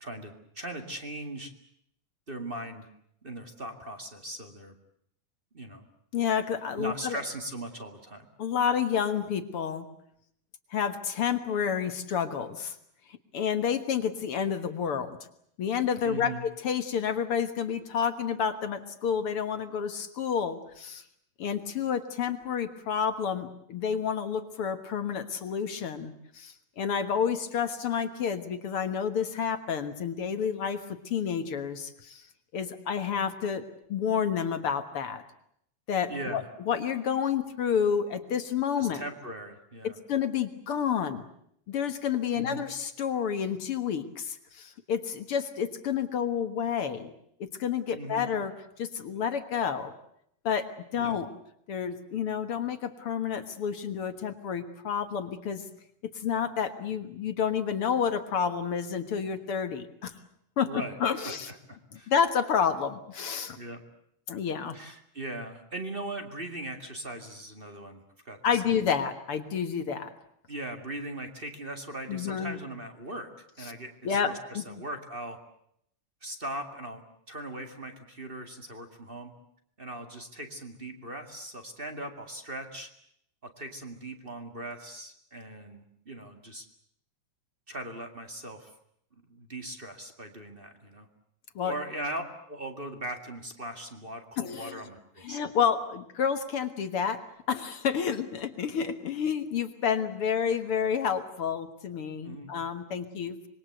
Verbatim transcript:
trying to trying to change their mind and their thought process so they're, you know, Yeah, 'cau a not lot stressing so much all the time. a lot of young people have temporary struggles, and they think it's the end of the world, the end of their Mhm. reputation. Everybody's gonna be talking about them at school. They don't wanna go to school. And to a temporary problem, they wanna look for a permanent solution. And I've always stressed to my kids, because I know this happens in daily life with teenagers, is I have to warn them about that. That what Yeah. what you're going through at this It's moment, temporary, yeah. it's gonna be gone. There's gonna be another Mhm. story in two weeks. It's just it's gonna go away. It's gonna get Mhm. better. Just let it go. But Yeah. don't. There's you know, don't make a permanent solution to a temporary problem, because it's not that you you don't even know what a problem is until you're thirty. Right. That's a problem. Yeah. Yeah. Yeah, and you know what? Breathing exercises is another one I forgot to I do say. that. I do do that. Yeah, breathing, like, taking that's what I do sometimes Mhm. when I'm at work and I get it's so Yep. stressed at work, I'll stop and I'll turn away from my computer since I work from home, and I'll just take some deep breaths. I'll stand up, I'll stretch, I'll take some deep, long breaths, and, you know, just try to let myself de-stress by doing that, you know? Well Or, yeah, I'll I'll go to the bathroom and splash some wat cold water on my face. well, girls can't do that. You've been very, very helpful to me. Mhm. Um, thank you f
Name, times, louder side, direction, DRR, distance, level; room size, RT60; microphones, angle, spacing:
voice 1, 0.0-1.5 2.3-2.9 3.2-4.8 5.5-5.8 6.8-8.3 16.0-16.4 36.1-36.5 38.8-40.0 42.3-42.7 47.9-48.3 51.0-51.2 60.6-61.0 61.2-62.1 63.6-63.8 64.7-68.8 70.5-73.3 73.6-75.4 76.2-79.3 79.8-82.9 83.4-86.7 87.7-88.7 89.3-91.1 91.6-95.4 102.2-102.5, right 1 dB, 20° right, 6 dB, 1.8 m, -39 dB
voice 2, 6.1-7.2 8.4-9.8 10.7-12.8 13.1-15.2 15.6-16.3 16.6-21.0 21.4-32.2 32.5-33.6 33.9-35.2 35.9-39.0 39.8-41.3 41.7-47.1 47.4-49.9 50.4-51.3 51.7-55.7 56.1-60.2 60.6-61.5 62.1-63.6 64.3-64.8 68.4-70.1 72.1-72.6 74.0-74.6 91.6-91.7 94.4-94.8 95.2-97.2 97.5-103.5, left 7 dB, 50° left, 9 dB, 2.0 m, -30 dB
26.0 x 22.0 x 8.0 m, 0.71 s
omnidirectional pair, 3.7 m